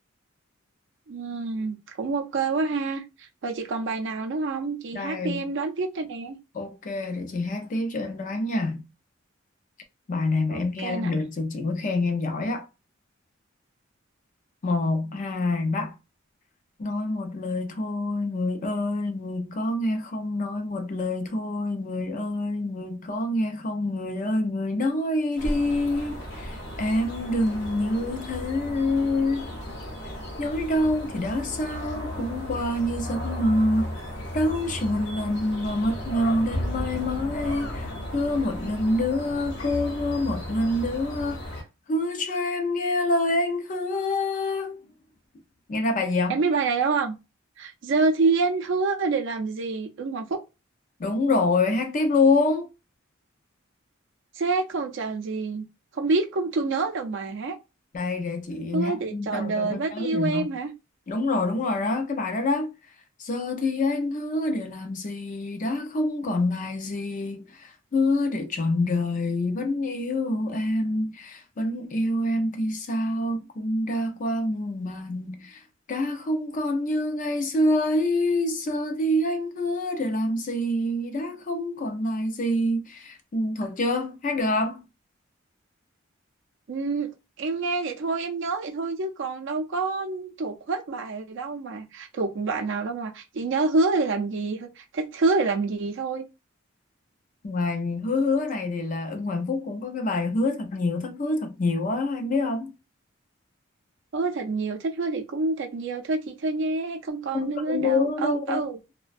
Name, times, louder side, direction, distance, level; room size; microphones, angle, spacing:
voice 1, 1.1-6.4 10.5-11.1 46.3-47.1 47.6-50.4 54.4-55.6 55.9-57.6 58.7-60.7 86.7-87.1 87.4-96.3 104.1-108.8, right 3 dB, 65° right, 0.4 m, -27 dB
voice 2, 4.9-5.5 6.5-8.8 10.1-12.7 14.6-15.9 16.8-29.5 30.4-33.9 34.3-41.5 41.9-44.8 45.7-46.4 51.0-52.7 57.9-60.5 61.1-62.7 63.2-75.6 75.9-84.8 97.4-102.7 107.3-108.6, left 2 dB, 40° left, 0.4 m, -26 dB
sound 1, 25.4-41.6, left 1 dB, 60° left, 0.8 m, -35 dB
2.4 x 2.1 x 2.5 m
head